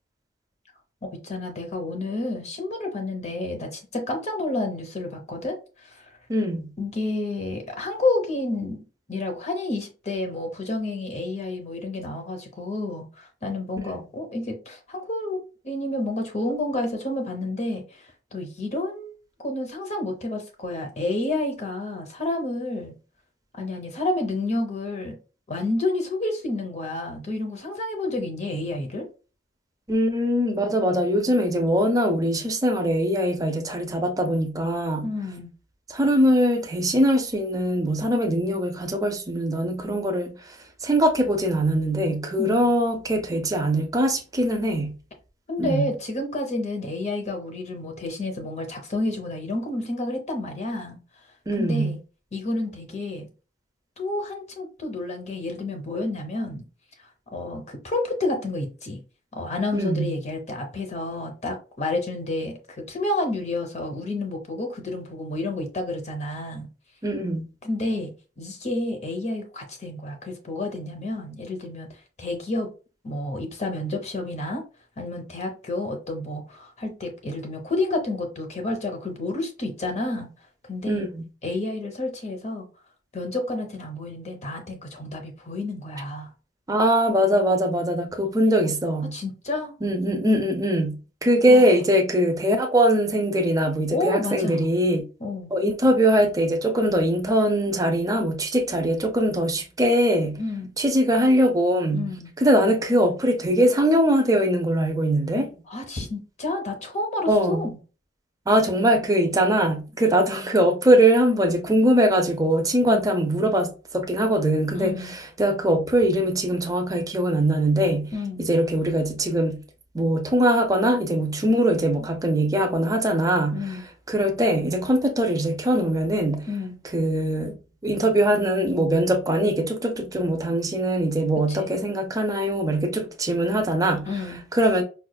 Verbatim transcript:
어, 있잖아. 내가 오늘 신문을 봤는데, 나 진짜 깜짝 놀란 뉴스를 봤거든? 응, 이게 한국인이라고 한인 이십 대 뭐 부정행위 에이아이 뭐 이런 게 나와가지고 나는 뭔가, 응. 어, 이게 한국인이면 뭔가 좋은 건가 해서 처음에 봤는데, 또 이런 거는 상상 못 해봤을 거야. 에이아이가 사람을, 아니, 아니, 사람의 능력을 완전히 속일 수 있는 거야. 너 이런 거 상상해 본 적 있니? 에이아이를? 음, 맞아, 맞아. 요즘에 이제 워낙 우리 실생활에 에이아이가 이제 자리 잡았다 보니까 음. 사람을 대신할 수 있는 뭐 사람의 능력을 가져갈 수 있는 나는 그런 거를 생각해 보진 않았는데 음. 그렇게 되지 않을까 싶기는 해. 근데 음, 지금까지는 에이아이가 우리를 뭐 대신해서 뭔가를 작성해주거나 이런 것만 생각을 했단 말이야. 음, 근데 이거는 되게 또 한층 또 놀란 게 예를 들면 뭐였냐면 어, 그 프롬프트 같은 거 있지. 어, 아나운서들이 음, 얘기할 때 앞에서 딱 말해주는데 그 투명한 유리여서 우리는 못 보고 그들은 보고 뭐 이런 거 있다 그러잖아. 음, 음, 근데 이게 에이아이가 같이 된 거야. 그래서 뭐가 됐냐면, 예를 들면 대기업 뭐 입사 면접 시험이나 아니면 대학교 어떤 뭐 할 때 예를 들면 코딩 같은 것도 개발자가 그걸 모를 수도 있잖아. 근데 음. 에이아이를 설치해서 면접관한테는 안 보이는데 나한테 그 정답이 보이는 거야. 아, 맞아, 맞아, 맞아. 나 그거 본 적 아, 있어. 진짜? 음, 음, 음, 음, 음. 그게 와, 이제 그 대학원생들이나 뭐 이제 오, 맞아. 대학생들이 어, 어, 인터뷰할 때 이제 조금 더 인턴 자리나 뭐 취직 자리에 조금 더 쉽게 음, 취직을 하려고. 음. 근데 나는 그 어플이 되게 상용화되어 있는 걸로 알고 있는데? 아, 진짜? 나 처음 어. 알았어. 아, 정말 그 있잖아. 그 나도 그 어플을 한번 이제 궁금해가지고 친구한테 한번 물어봤었긴 하거든. 근데 음, 내가 그 어플 이름이 지금 정확하게 기억은 안 나는데 음, 이제 이렇게 우리가 이제 지금 뭐 통화하거나 이제 뭐 줌으로 이제 뭐 가끔 얘기하거나 하잖아. 음, 그럴 때 이제 컴퓨터를 이제 켜놓으면은 음. 그 인터뷰하는 뭐 면접관이 이렇게 쭉쭉쭉쭉 뭐 당신은 이제 뭐 어떻게 그치. 생각하나요? 막 이렇게 쭉 질문하잖아. 음. 그러면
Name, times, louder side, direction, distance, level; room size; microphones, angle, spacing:
voice 1, 1.0-6.1 6.8-8.8 9.1-19.1 19.4-22.9 23.6-25.1 25.5-29.1 35.0-35.5 42.4-42.7 45.5-51.0 51.6-52.0 52.3-53.3 54.0-56.6 57.3-59.0 59.3-66.7 67.6-71.9 72.2-72.7 73.0-74.6 75.0-80.3 80.7-81.1 81.4-82.7 83.1-86.3 89.1-89.7 91.5-91.7 93.9-94.7 95.2-95.5 100.4-100.7 101.9-102.3 105.7-107.8 112.8-113.0 114.7-115.2 118.1-118.5 123.5-123.9 126.5-126.8 131.5-131.7 134.1-134.5, left 2 dB, 35° left, 0.7 m, -30 dB
voice 2, 6.3-6.7 13.9-14.0 29.9-35.1 35.9-45.0 45.6-45.9 51.5-51.9 59.7-60.1 67.0-67.4 80.9-81.2 86.7-89.1 89.8-95.0 95.5-100.4 100.8-102.1 102.4-105.5 107.3-107.6 108.5-118.1 118.4-119.6 119.9-123.6 124.1-126.5 126.9-127.6 127.8-134.1 134.5-134.8, right 1 dB, 20° right, 0.5 m, -22 dB
4.9 x 2.3 x 2.2 m
head